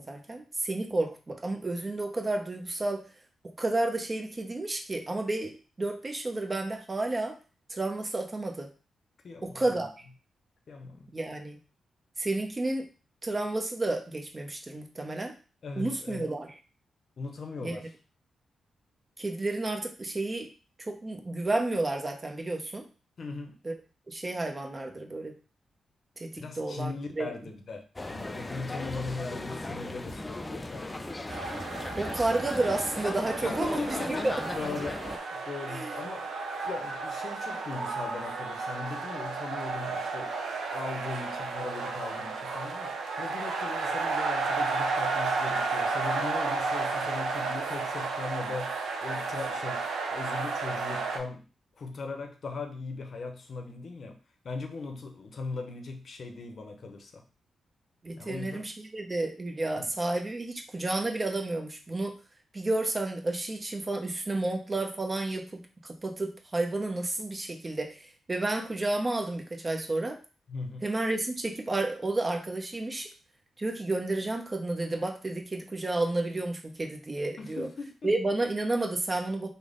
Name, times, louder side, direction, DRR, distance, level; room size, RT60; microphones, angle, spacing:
voice 1, 0.0-3.0 3.4-7.3 7.7-8.7 9.4-10.1 11.1-11.6 12.2-12.8 13.2-15.3 15.8-16.5 17.6-17.8 19.2-20.5 20.8-22.9 23.6-23.7 24.1-25.3 26.2-27.3 31.9-33.8 34.2-34.3 35.7-36.0 58.0-62.1 62.5-70.2 70.8-73.1 73.6-77.7 78.0-79.5, right 2 dB, 30° right, 3 dB, 0.7 m, -31 dB
voice 2, 9.2-9.9 10.7-11.1 15.6-16.3 17.2-17.9 23.2-23.5 26.4-31.3 33.4-34.3 34.5-36.3 36.6-51.5 51.8-54.2 54.4-57.2 58.2-58.6 59.8-59.9 70.5-70.9 77.4-78.1, left 3 dB, 60° left, 5 dB, 0.6 m, -39 dB
sound 1, 28.0-35.2, left 2 dB, 25° left, 0.3 m, -37 dB
Crowd Cheering - Full Recording, 31.3-51.2, right 4 dB, 85° right, 0.5 m, -32 dB
3.3 x 2.0 x 3.7 m, 0.35 s
cardioid pair, 60°, 0 cm